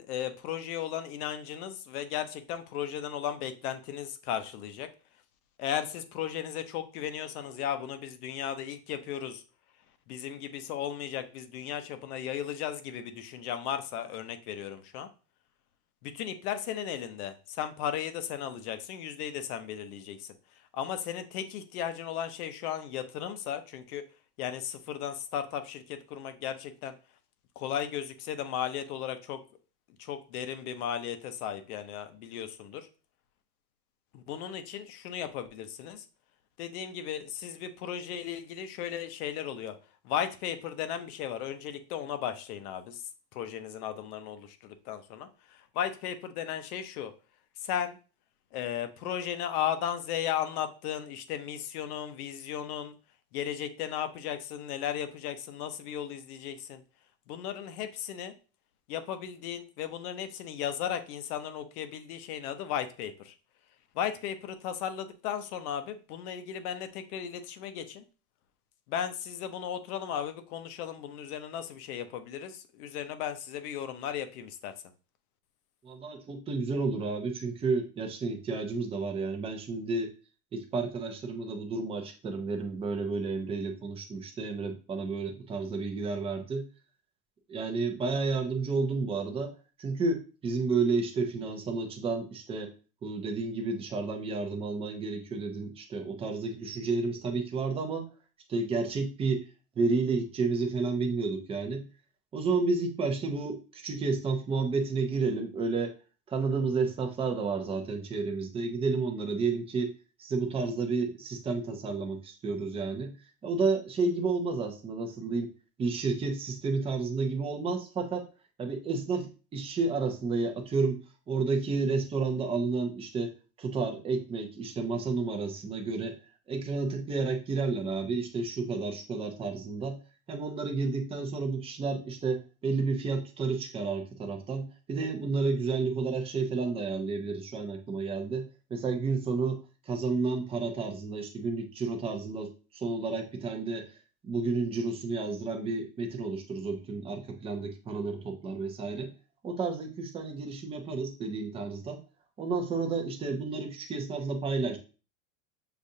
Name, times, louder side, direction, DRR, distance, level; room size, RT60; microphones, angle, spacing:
voice 1, 0.0-4.9 5.6-9.4 10.1-15.1 16.0-20.3 20.7-24.0 24.4-26.9 27.6-29.4 30.0-32.9 34.1-36.0 36.6-39.8 40.0-43.0 43.3-47.1 47.6-48.0 48.5-53.0 53.3-56.8 57.3-58.3 58.9-63.3 63.9-68.0 68.9-74.7, left 9 dB, 70° left, 10 dB, 0.8 m, -35 dB
voice 2, 75.8-80.1 80.5-86.7 87.5-89.5 89.8-92.7 93.0-98.1 98.5-99.5 99.8-101.9 102.3-105.9 106.3-109.9 110.2-113.1 113.4-115.5 115.8-118.3 118.6-121.0 121.3-126.2 126.5-130.0 130.3-144.0 144.2-149.1 149.4-152.0 152.4-154.8, right 4 dB, 15° right, 3 dB, 0.5 m, -31 dB
6.7 x 2.5 x 2.6 m, 0.34 s
supercardioid pair, 135°, 47 cm